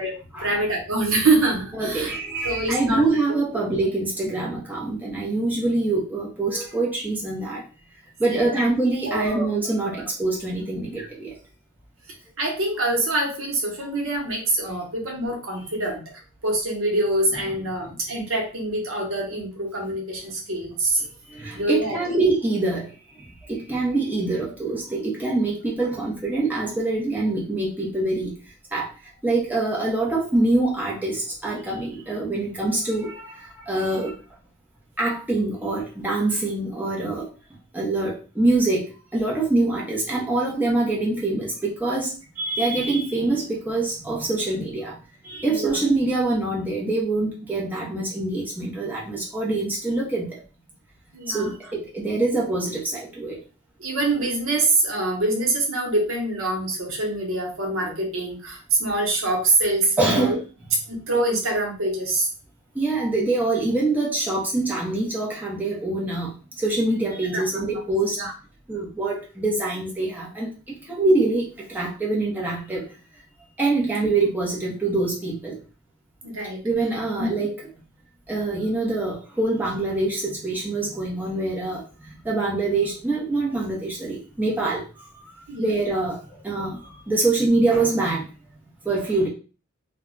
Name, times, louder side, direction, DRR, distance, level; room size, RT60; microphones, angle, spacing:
voice 1, 0.4-2.1 2.4-3.0 3.8-3.9 8.3-8.4 9.1-9.5 11.0-11.1 12.4-16.0 16.4-21.0 21.5-22.2 45.5-45.8 51.1-51.5 53.8-60.4 60.9-62.3 67.3-67.6 68.2-68.3 76.2-76.6 77.2-77.3 85.5-85.7, right 2 dB, 70° right, 1 dB, 0.9 m, -25 dB
voice 2, 1.7-7.6 8.2-11.3 21.3-28.3 28.7-28.9 29.2-34.1 35.0-37.3 37.7-45.0 45.2-50.4 51.3-53.4 60.0-60.4 62.7-66.3 66.6-68.2 68.7-72.9 73.6-75.6 76.6-77.5 78.3-85.1 85.6-88.3 88.8-89.3, right 2 dB, 10° right, -4 dB, 0.6 m, -25 dB
2.2 x 2.1 x 3.7 m, 0.35 s
head